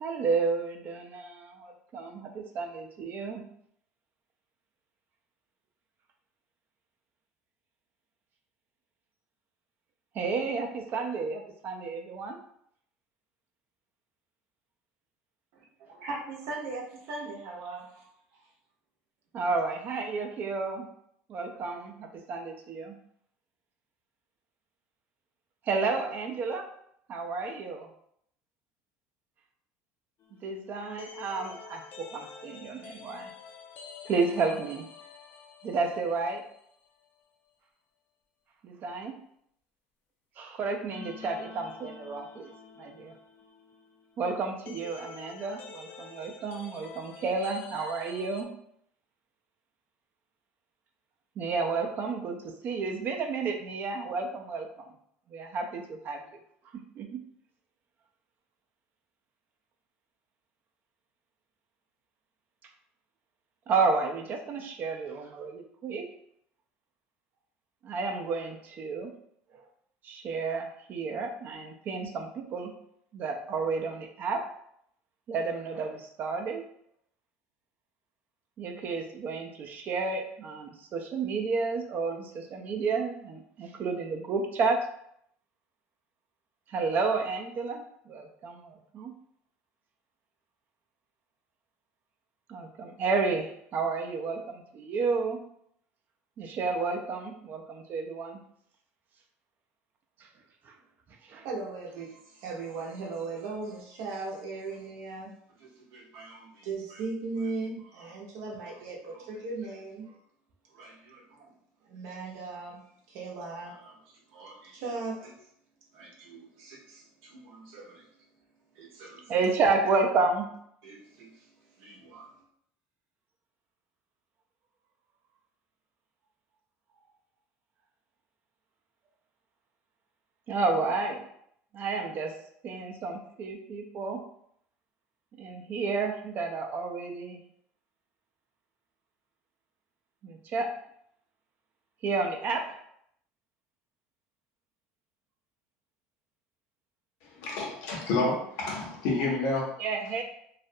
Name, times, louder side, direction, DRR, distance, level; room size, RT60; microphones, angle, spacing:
voice 1, 0.0-3.4 10.1-12.4 19.3-20.9 21.3-22.9 25.6-26.7 27.1-27.9 30.4-33.3 34.0-34.9 35.6-36.4 38.6-39.2 40.4-42.5 42.8-43.1 44.2-48.5 51.4-54.7 55.3-56.2 56.7-57.2 63.7-66.0 67.8-69.1 70.0-72.7 73.1-74.4 75.3-76.6 78.6-84.9 86.7-89.1 92.5-95.4 96.4-98.4 100.7-100.8 101.3-101.5 119.3-120.5 130.5-131.3 131.7-132.4 132.6-134.2 135.4-137.4 140.2-140.7 142.0-142.8 149.8-150.2, right 4 dB, 45° right, 4 dB, 0.4 m, -31 dB
voice 2, 15.5-18.4 101.4-110.2 110.7-111.5 111.8-112.8 113.1-115.3 115.9-118.3 118.7-119.4 120.8-122.5, right 3 dB, 75° right, -1 dB, 0.7 m, -39 dB
sound 1, 30.2-36.9 37.2-37.3 40.9-48.4, left 6 dB, 50° left, 0.3 m, -48 dB
voice 3, 147.2-149.7, left 2 dB, 75° left, -1 dB, 0.8 m, -29 dB
2.4 x 2.1 x 2.6 m, 0.70 s
supercardioid pair, 120°, 4 cm